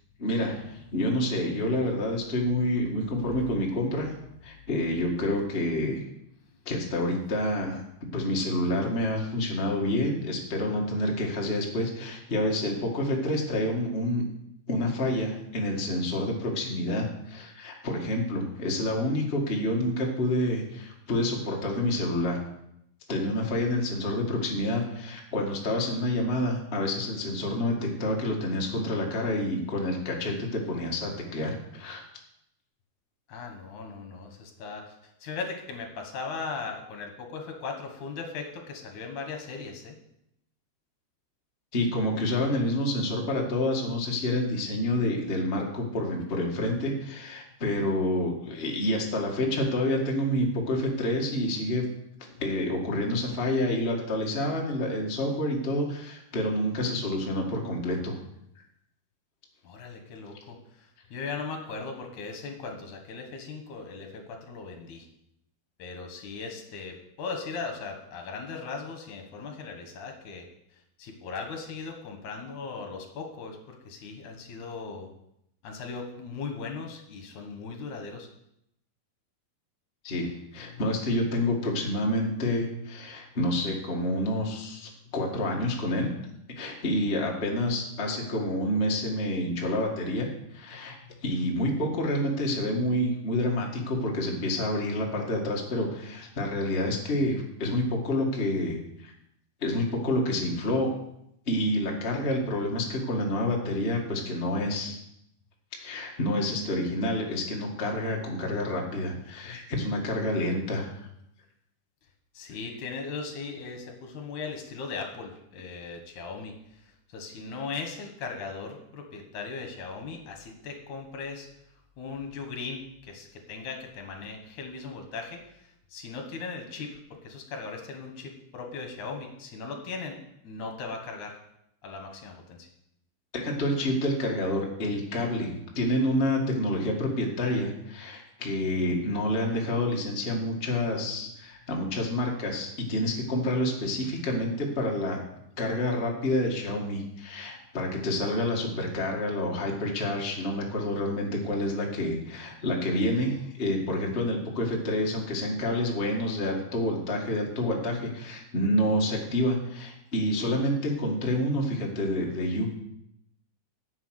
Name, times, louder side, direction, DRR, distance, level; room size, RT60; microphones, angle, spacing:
voice 1, 0.2-4.1 4.4-6.0 6.6-7.8 8.1-14.2 14.7-22.4 23.1-32.0 41.7-51.8 52.4-58.2 80.0-86.1 86.6-90.3 90.5-91.0 91.2-99.1 99.6-100.9 101.5-105.0 105.8-110.9 133.3-145.2 145.6-162.7, left 1 dB, 90° left, -1 dB, 0.5 m, -28 dB
voice 2, 3.0-4.1 33.3-35.0 35.2-40.0 59.6-65.1 65.8-70.4 71.0-75.1 75.6-78.3 112.3-121.5 122.0-130.2 130.4-131.4 131.8-132.7, left 4 dB, 60° left, 3 dB, 2.5 m, -38 dB
10.5 x 7.4 x 6.5 m, 0.78 s
omnidirectional pair, 4.7 m